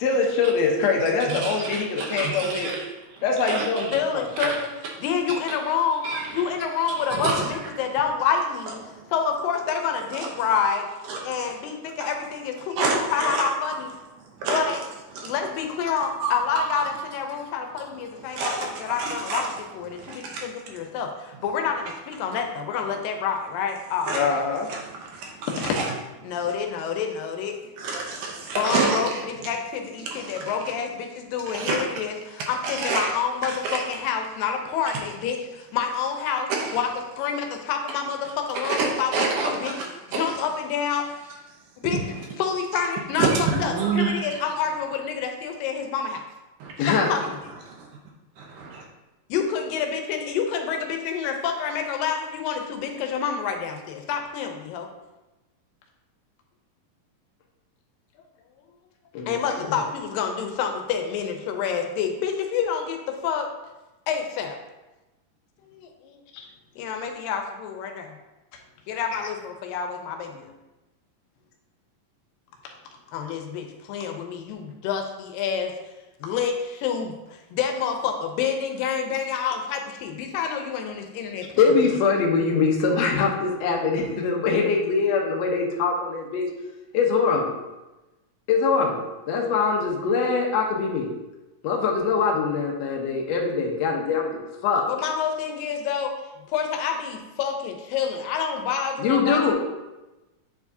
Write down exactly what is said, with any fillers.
Dylan Shirley is crazy. Like, that's the only thing he could have came up with. That's how you know Dylan Shirley. Then you in a room, you in a room with a bunch of bitches that don't like me. So of course they're gonna dick ride and be thinking everything is cool, ha ha ha funny. But let's be clear on a lot of y'all that's in that room trying to play with me is the same motherfucker that I've done a lot of shit for. That you need to think for yourself. But we're not gonna speak on that though. We're gonna let that ride, right? Oh. Uh-huh. Noted, noted, noted. Bum broke bitch activity shit that broke ass bitches do, and here it is. I'm sitting in my own motherfucking house, not apartment, bitch. My own house, while I could scream at the top of my motherfucking lungs if I want to, bitch. Jump up and down, bitch, fully furnished, not fucked up. Here it is, I'm arguing with a nigga that still stay at his mama house. You couldn't get a bitch in, you couldn't bring a bitch in here and fuck her and make her laugh if you wanted to, bitch, because your mama right downstairs. Stop playing with me, ho. And must have thought you was gonna do something with that miniature ass dick. Bitch, if you don't get the fuck ASAP. You know, making y'all some food right now. Get out my living room for y'all with my baby. On this bitch playing with me, you dusty ass lint shoe. That motherfucker bending, gang banging, all type of shit. Bitch, I know you ain't on this internet. It'd be funny when you meet somebody off this app and the way they live, the way they talk on this bitch. It's horrible. It's horrible. That's why I'm just glad I could be me. Motherfuckers know I do that bad day every day. Got it down as fuck. But my whole thing is though, Portia, I be fucking chilling. I don't bother. You do.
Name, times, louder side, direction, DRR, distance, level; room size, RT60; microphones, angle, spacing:
voice 1, 0.0-2.7 3.2-4.2 24.1-24.7 25.6-25.8 46.8-47.1 59.1-59.7 66.3-66.4 69.1-69.2 81.6-86.5 86.9-87.5 88.5-89.0 89.3-91.1 91.6-94.9 99.0-99.5, left 5 dB, 70° left, 0 dB, 1.7 m, -23 dB
voice 2, 1.3-2.8 3.4-3.9 5.3-5.4 6.0-6.2 7.1-7.5 11.1-11.2 12.8-13.4 14.4-14.6 15.1-15.3 16.2-16.8 18.4-19.5 19.9-20.4 24.1-24.2 24.7-25.9 27.8-29.2 30.0-30.4 31.5-31.8 32.6-33.1 33.5-33.8 36.6-36.8 38.6-40.2 41.9-42.0 43.2-44.2 46.6-46.7 48.4-48.8, right 4 dB, 75° right, 0 dB, 2.2 m, -27 dB
voice 3, 3.9-4.7 5.0-6.1 6.3-8.8 9.1-10.9 11.2-13.9 14.5-14.8 15.2-24.2 26.2-27.6 28.6-36.9 37.2-39.8 40.1-41.2 41.8-42.0 42.4-46.2 46.9-47.4 49.3-54.9 59.3-63.5 64.1-64.6 65.7-66.2 66.8-68.1 68.9-70.5 73.1-75.7 76.2-81.7 94.9-96.1 96.5-99.5, left 7 dB, 90° left, 5 dB, 2.4 m, -28 dB
8.4 x 4.8 x 2.7 m, 1.0 s
omnidirectional pair, 3.9 m